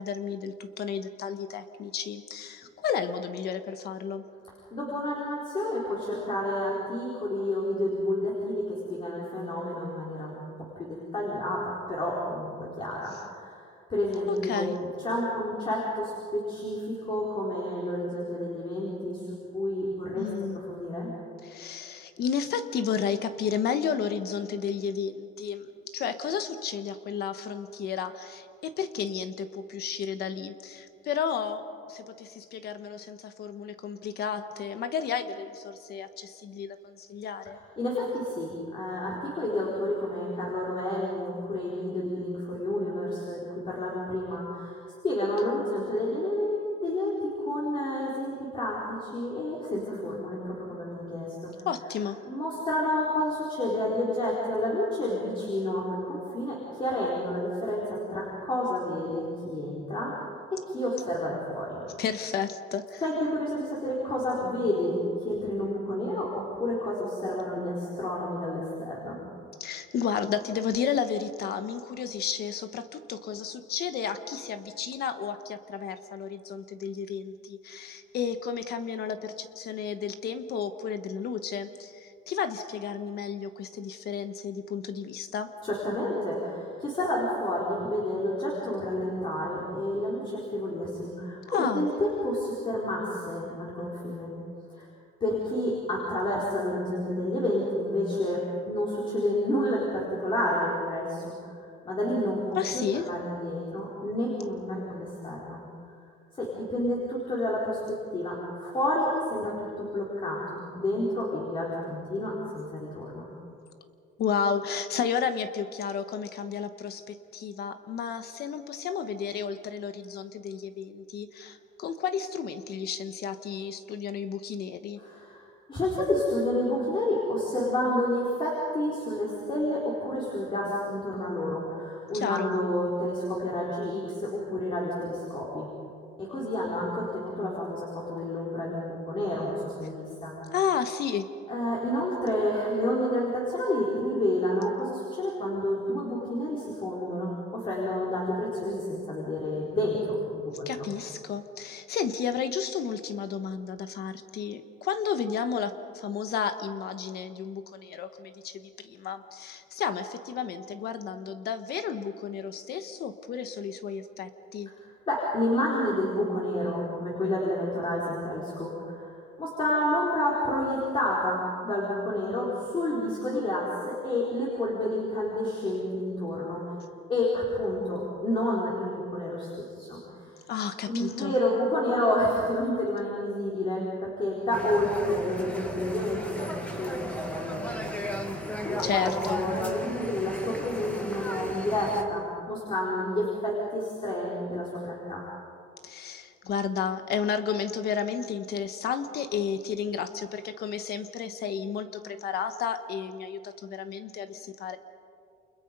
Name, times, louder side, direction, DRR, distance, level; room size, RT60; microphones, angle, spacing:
voice 1, 0.0-4.2 14.3-14.8 20.2-20.6 21.4-25.7 25.9-37.6 51.6-52.2 62.0-63.0 69.6-85.5 91.5-91.9 102.5-103.1 114.2-125.0 132.1-132.5 140.5-141.3 150.7-164.7 180.5-181.3 188.8-189.4 195.8-204.8, left 7 dB, 50° left, 9 dB, 1.2 m, -32 dB
voice 2, 4.7-10.4 10.8-14.7 15.0-19.2 19.5-20.3 20.7-21.1 37.8-44.8 45.0-51.5 52.3-60.1 60.5-61.8 63.0-69.2 85.6-94.3 94.7-94.9 95.2-98.4 98.7-105.6 106.3-113.3 125.0-135.7 136.2-140.3 141.5-150.9 165.1-176.6 177.1-180.3 180.9-187.9 188.6-195.2, left 1 dB, 25° left, -4 dB, 4.6 m, -30 dB
sound 1, 184.5-192.0, equal, 5° left, 1.7 m, -35 dB
29.5 x 29.0 x 5.4 m, 2.4 s
cardioid pair, 175°, 20 cm